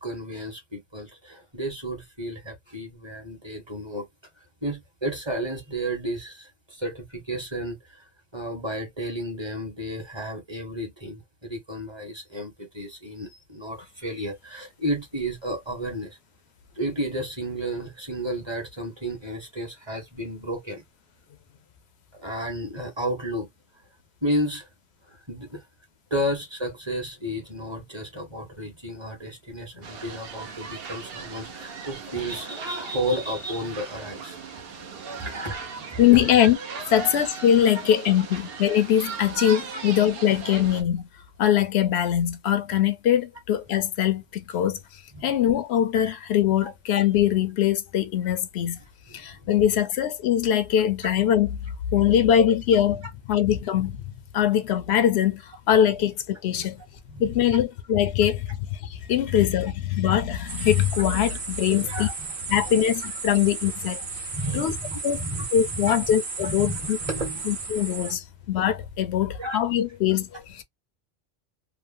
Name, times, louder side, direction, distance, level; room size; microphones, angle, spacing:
voice 1, 0.0-4.1 4.6-8.1 8.3-16.2 16.7-20.8 22.2-23.5 24.2-24.7 25.1-25.6 26.1-34.4 35.1-36.3 36.9-37.0 37.7-37.8 39.7-39.8 45.1-45.3 49.1-49.5 57.1-57.3 61.7-62.1 62.7-62.8 64.3-65.5 65.8-66.0 66.4-66.8 67.0-67.5 68.0-68.1 69.2-69.6, equal, 25° right, 1.1 m, -32 dB
sound 1, 29.8-40.8, right 5 dB, 70° right, 0.9 m, -38 dB
voice 2, 36.0-36.6 36.9-41.1 41.4-48.8 49.1-51.6 51.9-56.8 57.2-62.1 62.5-64.0 64.5-64.7 65.0-65.2 65.5-67.0 67.4-70.6, left 10 dB, 90° left, 0.8 m, -22 dB
sound 2, 60.5-68.1, right 4 dB, 50° right, 1.1 m, -34 dB
3.1 x 2.1 x 2.4 m
omnidirectional pair, 1.0 m